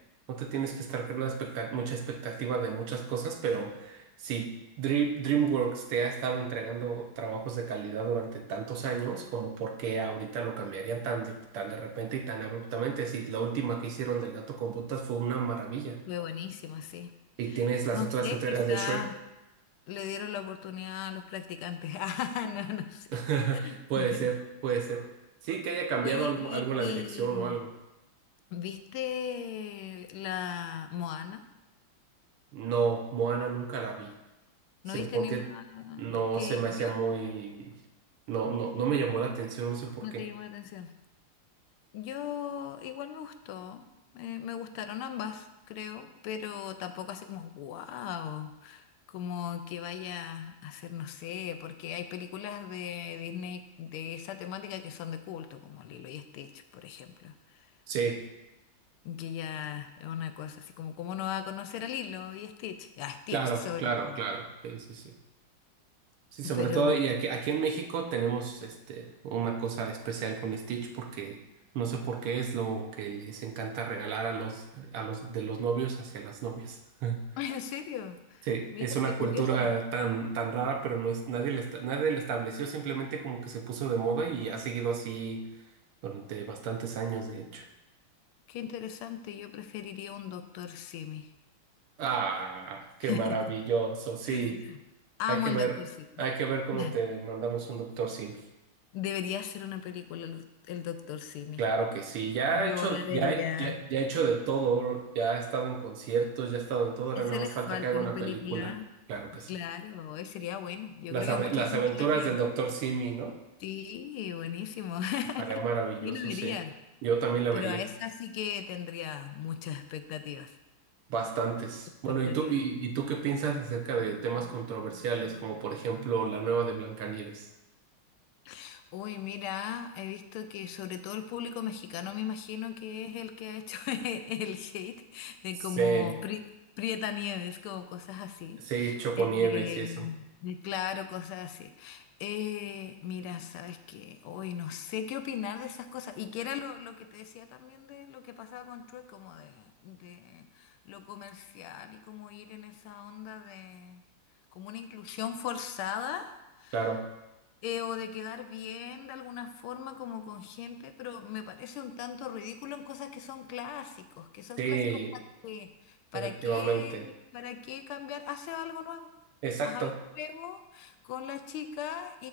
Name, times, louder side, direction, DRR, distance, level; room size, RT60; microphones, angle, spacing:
voice 1, 0.3-16.0 17.4-19.0 23.1-25.1 25.4-27.7 32.5-34.1 34.9-35.5 36.0-37.7 38.3-40.3 57.9-58.2 63.3-65.2 66.3-71.4 71.8-77.2 78.5-85.5 86.0-87.7 92.0-94.6 95.3-95.8 96.2-98.4 101.6-108.7 109.1-109.5 111.1-113.4 115.4-116.6 117.0-117.8 121.1-127.5 135.8-136.1 138.6-140.1 156.7-157.1 164.6-165.2 166.1-167.1 169.4-170.0, right 6 dB, 85° right, 4 dB, 1.7 m, -31 dB
voice 2, 16.1-17.1 17.9-19.2 19.9-23.2 23.6-24.2 26.0-27.6 28.5-31.4 34.8-37.0 40.0-40.9 41.9-43.9 44.1-57.3 59.0-64.2 66.4-67.0 77.4-78.5 78.7-78.9 79.2-79.7 88.5-91.3 93.0-93.5 94.3-94.8 95.2-95.9 96.7-96.9 98.9-101.6 102.5-103.8 107.2-108.9 109.5-112.4 113.6-115.6 116.0-116.7 117.5-120.6 122.1-122.6 128.5-136.4 136.8-154.0 154.5-156.3 156.6-156.7 157.6-165.0 165.4-167.0 167.3-169.1 169.6-172.3, left 9 dB, 85° left, 9 dB, 1.5 m, -38 dB
14.0 x 4.6 x 2.5 m, 0.97 s
omnidirectional pair, 2.3 m